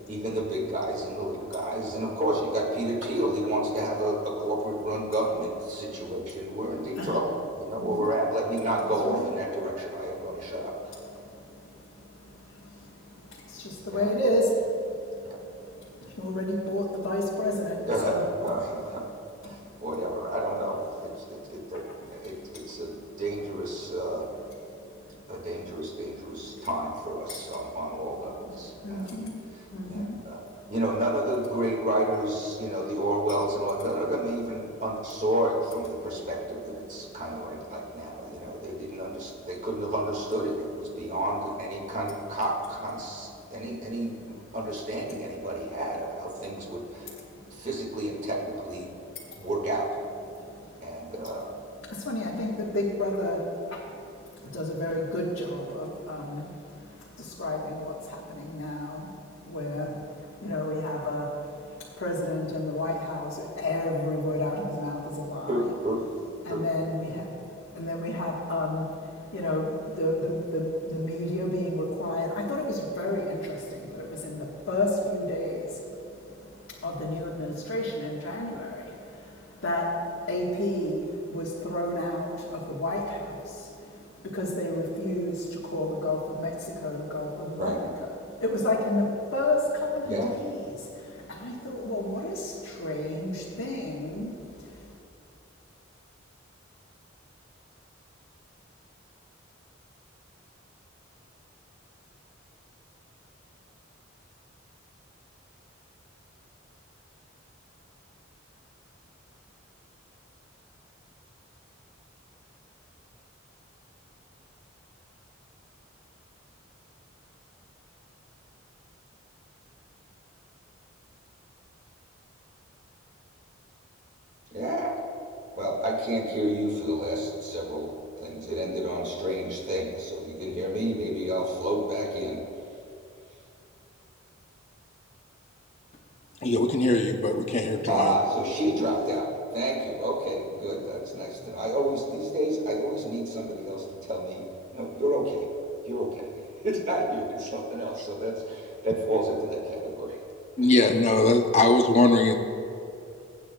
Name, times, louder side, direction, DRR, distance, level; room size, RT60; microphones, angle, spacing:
voice 1, 0.1-11.0 13.9-14.1 15.2-15.4 17.9-19.1 19.4-21.9 22.1-24.2 25.3-29.2 29.8-30.4 30.7-47.1 47.5-48.9 49.4-49.9 50.8-51.5 54.4-54.5 65.5-66.0 66.5-66.7 87.6-87.8 90.0-90.3 124.5-124.9 125.6-132.4 137.9-144.5 144.7-145.5 145.9-146.3 146.6-150.2 150.6-150.7, right 1 dB, 35° right, -1 dB, 1.9 m, -30 dB
voice 2, 5.8-6.2 6.9-7.1 7.8-8.1 9.0-9.3 11.3-18.2 19.4-19.7 21.7-23.1 25.1-25.2 26.2-26.7 27.3-27.4 28.5-29.4 29.7-30.7 36.0-36.1 36.9-37.1 38.2-38.8 43.4-44.1 46.9-47.7 48.9-49.4 50.3-51.1 51.8-65.7 66.4-94.9, left 1 dB, 85° left, -5 dB, 1.5 m, -32 dB
voice 3, 136.4-138.1 150.6-152.3, left 2 dB, 35° left, 5 dB, 0.7 m, -21 dB
24.5 x 8.8 x 2.3 m, 2.6 s
head